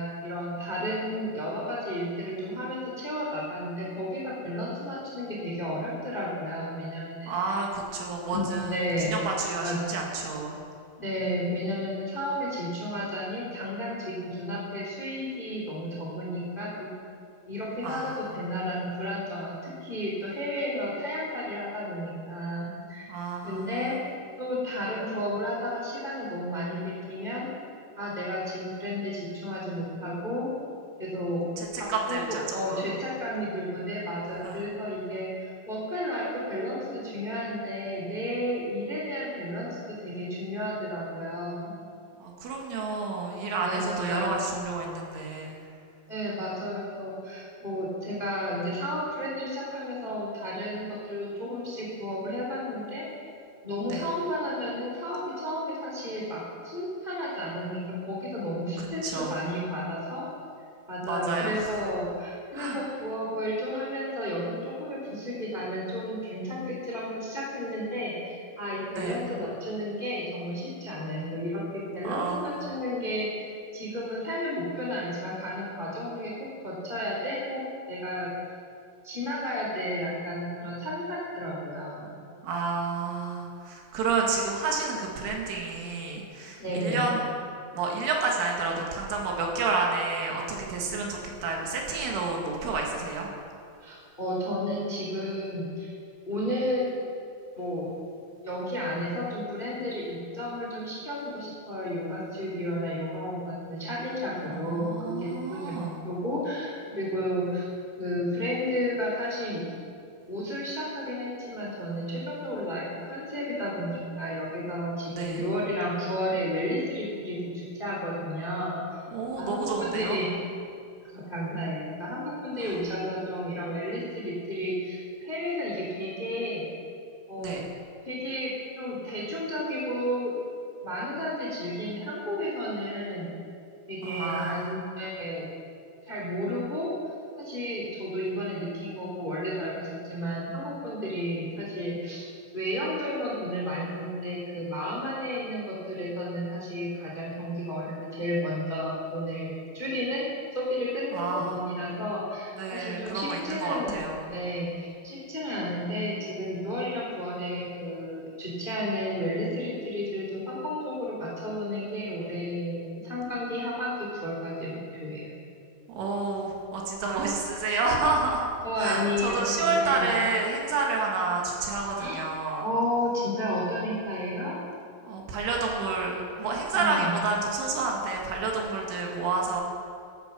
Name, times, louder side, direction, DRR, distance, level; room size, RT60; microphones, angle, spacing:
voice 1, 0.0-7.6 8.3-9.1 9.6-9.8 11.0-16.9 17.5-23.0 23.4-24.0 24.4-27.5 28.0-30.5 31.0-31.4 31.8-41.7 43.6-44.3 46.1-53.1 53.6-57.8 58.1-60.2 60.9-73.5 73.7-77.6 77.9-78.3 79.0-82.1 86.6-87.1 93.8-95.9 96.3-96.9 97.6-97.9 98.4-105.8 106.0-107.7 108.0-109.6 110.3-118.8 119.4-120.3 121.1-126.6 127.3-127.5 128.0-130.3 130.8-133.3 133.9-135.4 136.0-136.9 137.4-142.2 142.5-150.2 150.5-154.0 154.3-165.3 168.6-170.1 172.0-172.2 172.6-174.6 176.7-177.1, equal, 15° left, -4 dB, 2.3 m, -32 dB
voice 2, 7.3-10.6 17.8-18.3 23.1-24.0 31.6-32.8 34.4-34.6 42.2-45.5 53.9-54.1 59.0-59.4 61.0-61.8 62.5-62.8 68.9-69.3 72.0-72.7 82.4-87.3 87.7-93.3 104.5-106.0 115.1-115.6 119.1-120.2 127.4-127.7 134.0-134.7 151.1-151.6 152.6-154.3 165.9-168.5 168.8-172.7 175.0-179.6, right 4 dB, 70° right, 0 dB, 4.2 m, -30 dB
14.0 x 13.5 x 6.1 m, 2.4 s
omnidirectional pair, 6.0 m